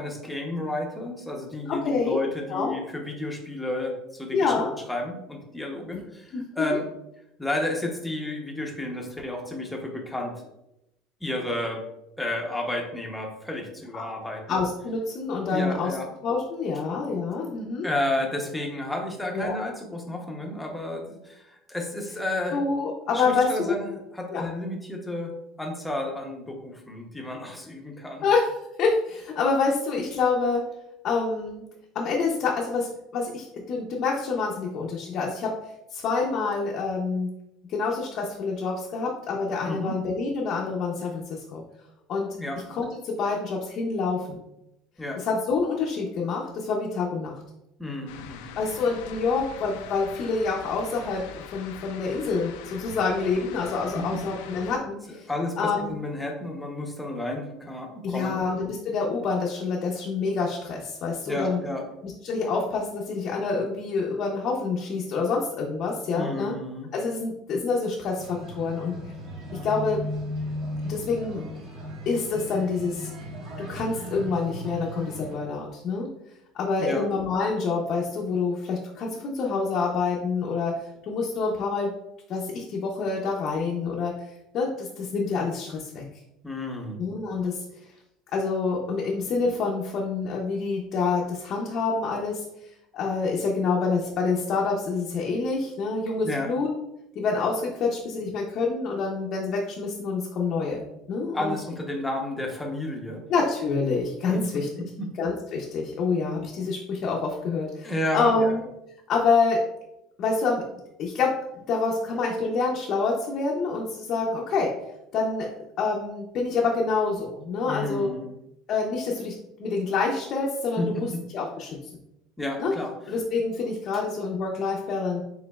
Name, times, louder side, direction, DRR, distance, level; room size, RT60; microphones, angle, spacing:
voice 1, 0.0-4.5 4.9-6.8 7.4-10.3 11.2-11.8 12.2-14.6 15.5-16.1 17.8-22.6 23.1-25.3 25.6-28.3 39.7-39.9 42.4-42.6 45.0-45.2 47.8-48.5 53.9-54.2 55.1-58.4 61.2-61.8 66.1-66.9 76.8-77.1 86.4-87.0 96.2-96.5 101.3-103.2 104.3-104.4 105.0-105.1 107.8-108.5 117.7-118.3 120.8-121.2 122.4-122.9, left 1 dB, 5° left, 1 dB, 0.7 m, -31 dB
voice 2, 1.7-2.2 2.5-2.8 4.3-4.7 5.9-6.0 6.3-6.8 13.9-14.0 14.5-16.0 16.2-17.9 19.3-19.5 22.5-23.8 24.3-24.4 28.2-28.5 28.8-30.6 31.0-31.6 31.9-35.5 35.9-37.3 37.7-41.6 42.1-42.4 42.7-44.4 45.2-47.4 48.6-55.3 55.6-55.9 58.0-61.6 62.0-66.5 66.9-69.0 69.6-70.0 70.8-71.5 72.1-73.1 73.6-76.1 76.5-80.7 81.1-81.9 82.3-86.0 87.0-87.6 88.3-92.5 92.9-96.7 97.2-100.8 101.1-101.5 103.3-104.7 105.2-108.6 109.1-109.6 110.2-110.6 111.0-114.7 115.1-115.5 115.8-118.1 118.7-121.1 121.3-121.8 122.6-122.7 123.1-125.2, left 4 dB, 40° left, -2 dB, 0.6 m, -27 dB
sound 1, 48.1-54.8, left 7 dB, 90° left, 0.4 m, -43 dB
sound 2, 68.2-75.4, equal, 40° right, 1.4 m, -36 dB
5.0 x 3.8 x 2.3 m, 0.84 s
cardioid pair, 155°, 0 cm